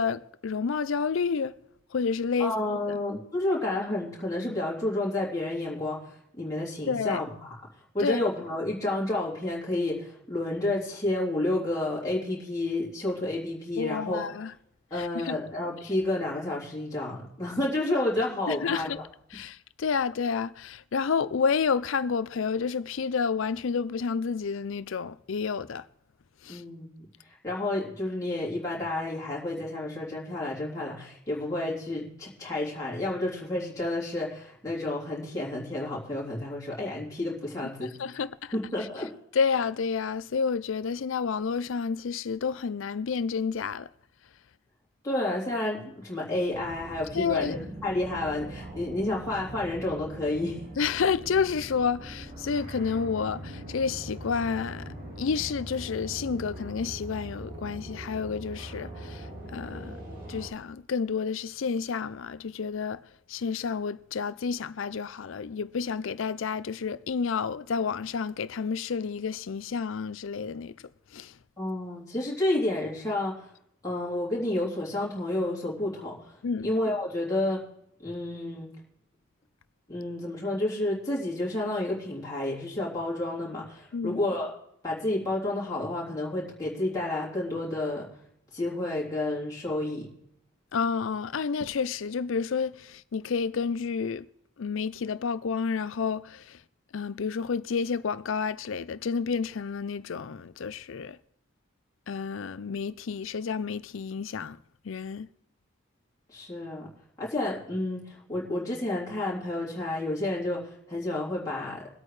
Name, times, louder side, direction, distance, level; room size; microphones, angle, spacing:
voice 1, 0.0-1.5 1.9-3.0 6.9-7.2 8.0-8.3 13.8-14.5 14.9-15.4 18.5-19.0 19.3-25.9 26.4-26.6 37.8-38.5 39.3-43.9 47.1-47.6 50.8-54.9 55.2-60.0 60.3-63.0 63.3-70.8 71.1-71.3 76.4-76.7 83.9-84.2 90.7-94.3 94.6-96.6 96.9-101.2 102.1-104.6 104.8-105.3, left 5 dB, 65° left, 0.5 m, -30 dB
voice 2, 2.4-7.6 7.9-14.3 14.9-18.9 26.5-27.1 27.4-38.0 38.5-39.1 45.0-50.6 71.6-73.5 73.8-76.4 76.6-77.7 78.0-78.7 79.9-84.5 84.8-88.1 88.5-90.1 106.3-106.9 107.2-111.9, left 1 dB, 15° left, 3.2 m, -30 dB
sound 1, 46.4-60.5, right 1 dB, 40° right, 2.3 m, -42 dB
23.0 x 8.6 x 3.2 m
head